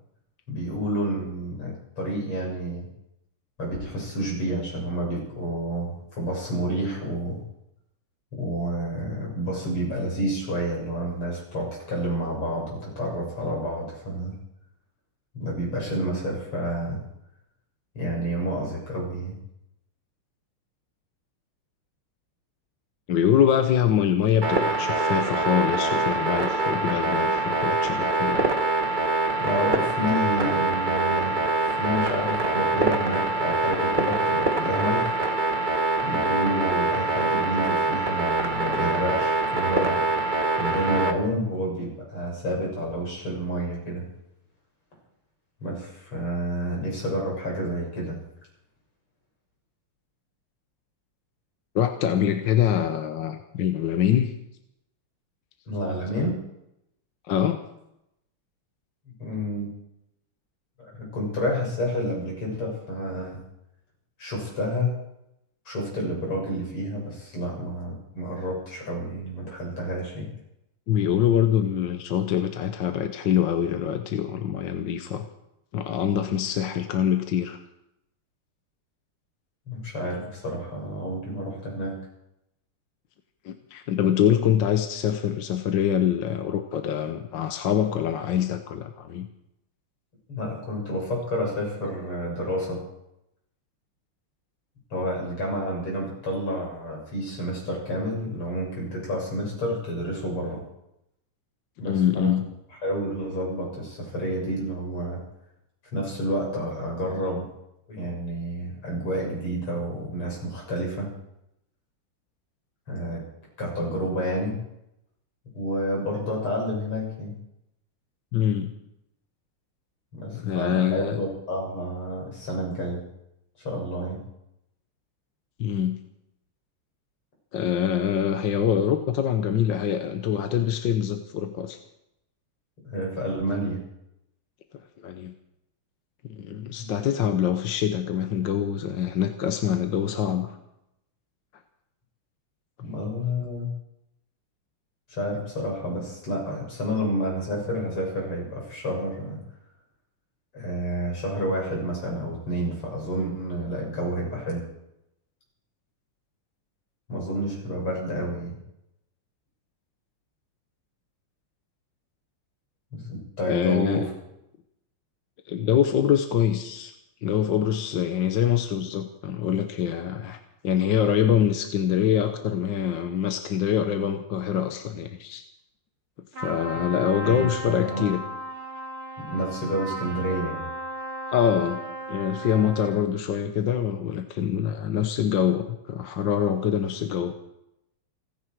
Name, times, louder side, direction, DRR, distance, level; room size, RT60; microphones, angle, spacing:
voice 1, 0.5-2.9 3.6-7.4 8.3-14.4 15.3-17.0 17.9-19.4 29.4-35.2 36.0-40.0 40.6-44.1 45.6-48.2 55.7-56.4 59.1-59.7 61.0-63.4 64.2-64.9 65.7-70.3 79.7-82.0 90.3-92.8 94.9-100.6 101.8-102.3 102.8-105.2 105.9-107.5 107.9-111.1 112.9-113.2 113.6-114.6 115.5-117.4 120.1-123.0 123.6-124.2 132.9-133.8 136.8-136.9 142.8-143.7 145.1-149.4 150.5-154.7 157.1-158.6 162.9-164.1 177.2-178.0 179.2-180.7, equal, 90° left, -2 dB, 7.5 m, -29 dB
voice 2, 23.1-28.5 51.7-54.3 57.3-57.6 70.9-75.3 75.7-77.6 83.4-89.3 101.8-102.5 118.3-118.7 120.3-121.2 125.6-126.0 127.5-131.8 135.0-135.3 136.2-140.6 163.5-164.0 165.5-166.9 167.2-170.4 170.6-175.4 176.4-178.2 181.3-181.8 182.1-187.3, left 9 dB, 65° left, 7 dB, 1.5 m, -24 dB
sound 1, 24.4-41.1, right 2 dB, 25° right, 1.3 m, -24 dB
Trumpet, 176.3-183.0, right 1 dB, 80° right, 5.9 m, -36 dB
29.5 x 10.0 x 4.6 m, 0.82 s
omnidirectional pair, 2.4 m